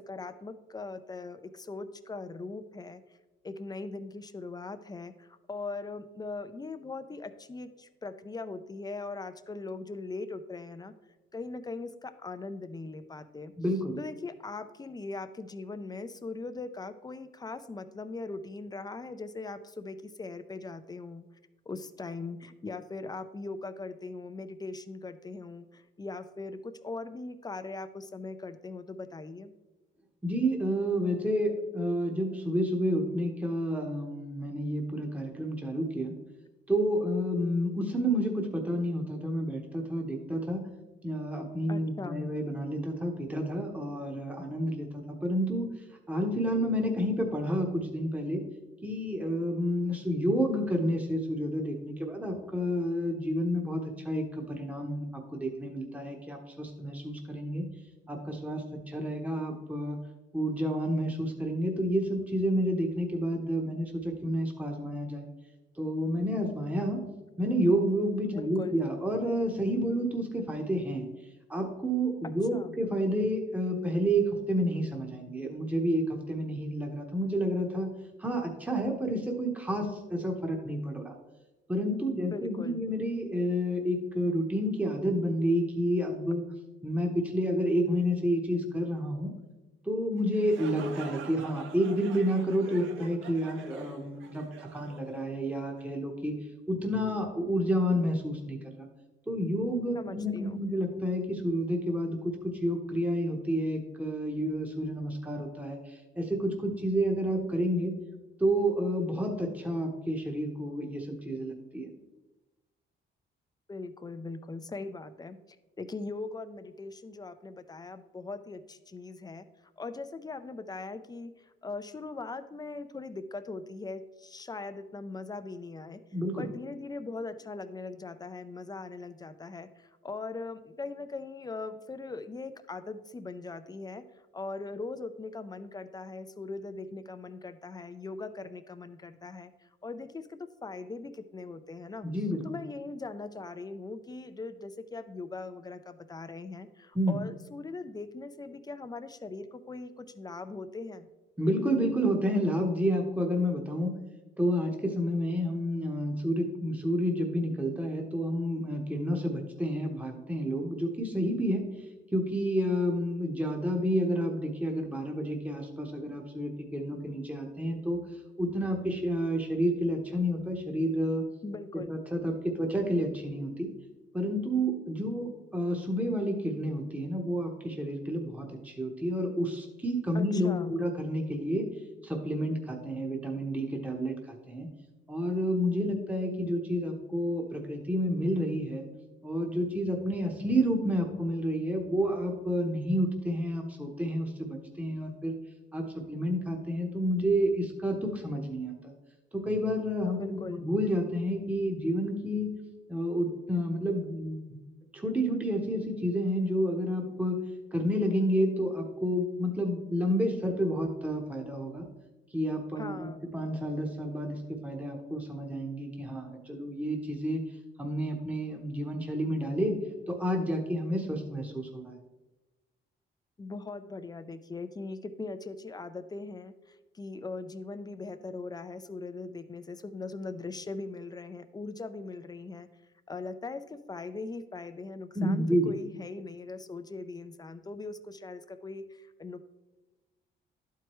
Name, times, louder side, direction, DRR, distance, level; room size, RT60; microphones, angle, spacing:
voice 1, 0.1-3.2 3.4-10.9 11.3-13.5 14.0-21.2 21.7-29.5 41.7-42.4 68.3-68.8 72.5-72.8 82.1-82.8 99.9-100.7 113.7-115.4 115.8-119.4 119.8-126.0 126.4-134.0 134.3-142.1 142.4-151.1 171.4-172.0 180.1-180.8 200.1-200.7 212.8-213.3 223.4-232.7 233.1-239.4, left 3 dB, 20° left, 10 dB, 0.5 m, -40 dB
voice 2, 13.6-14.0 30.2-36.1 36.7-40.7 41.0-45.7 46.1-48.4 48.8-57.7 58.1-60.0 60.3-65.3 65.8-67.0 67.4-71.0 71.5-81.2 81.7-86.5 86.8-89.3 89.9-96.3 96.7-98.9 99.3-107.9 108.4-111.9 126.1-126.4 142.0-142.4 146.9-147.2 151.4-154.0 154.4-161.7 162.1-168.0 168.4-171.2 171.9-173.7 174.1-181.7 182.0-184.7 185.1-188.8 189.2-195.4 195.7-198.9 199.3-202.5 202.9-204.5 204.9-207.4 207.7-211.9 212.3-217.4 217.8-219.8 220.1-221.9 235.1-235.7, equal, 5° right, 1 dB, 1.0 m, -30 dB
sound 1, 90.2-95.9, right 7 dB, 80° right, 0.7 m, -46 dB
11.5 x 4.6 x 3.1 m, 1.1 s
cardioid pair, 90°, 20 cm